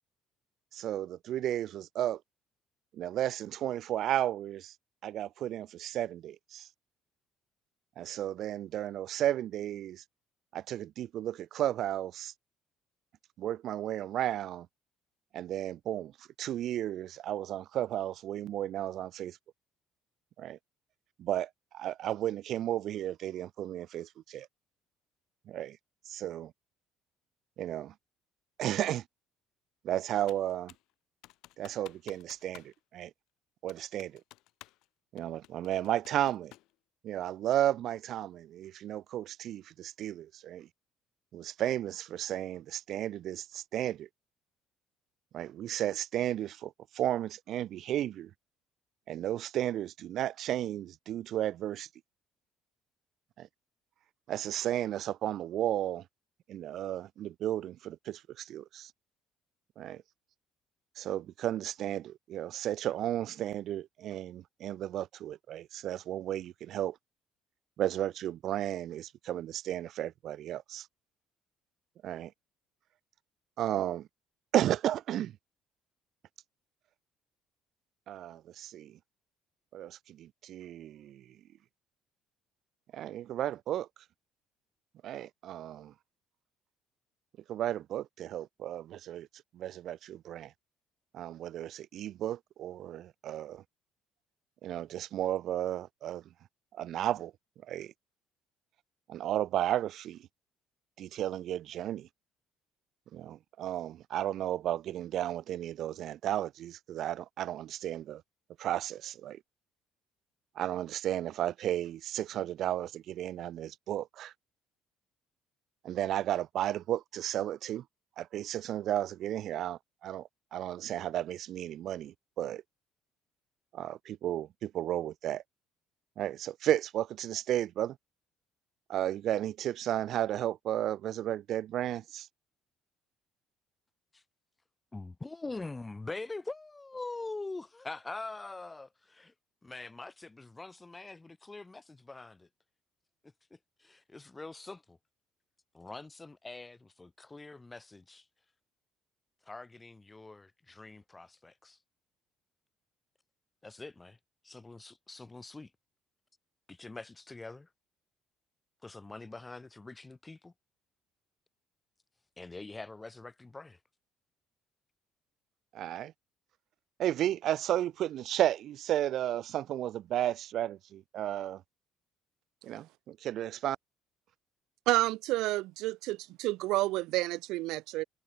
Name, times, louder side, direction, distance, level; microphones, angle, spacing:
voice 1, 0.7-2.2 2.9-4.7 5.0-6.7 8.0-10.0 10.5-12.3 13.4-14.7 15.3-16.1 16.4-19.4 20.4-20.6 21.2-24.5 25.5-25.8 26.1-26.5 27.6-27.9 28.6-29.0 29.8-30.7 31.6-33.1 33.6-34.2 35.1-36.5 37.0-40.7 41.3-44.1 45.3-48.3 49.1-51.9 53.4-53.5 54.3-56.0 56.5-58.9 59.8-60.0 61.0-67.0 67.8-70.9 72.0-72.3 73.6-74.1 74.5-75.3 78.1-79.0 79.7-81.4 82.9-83.9 85.0-85.9 87.5-89.3 89.5-90.5 91.1-93.6 94.6-96.2 96.7-97.3 97.7-97.9 99.1-100.3 101.0-102.1 103.1-108.2 108.6-109.4 110.6-114.3 115.8-117.8 118.2-122.6 123.7-125.4 126.2-128.0 128.9-132.3 165.7-166.1 167.0-171.6 172.6-173.8, right 12 dB, 50° right, 0.9 m, -33 dB
Computer keyboard, 30.3-30.9 31.2-32.8 33.0-33.1 33.7-34.9 35.2-36.7, left 18 dB, 75° left, 6.1 m, -54 dB
voice 2, 134.9-139.3 139.6-142.5 143.8-145.0 145.7-148.2 149.5-151.8 153.6-154.2 154.4-155.7 156.7-157.7 158.8-160.5 162.4-163.8, left 3 dB, 10° left, 2.5 m, -44 dB
voice 3, 174.9-178.0, right 19 dB, 85° right, 2.4 m, -30 dB
cardioid pair, 180°, 0 cm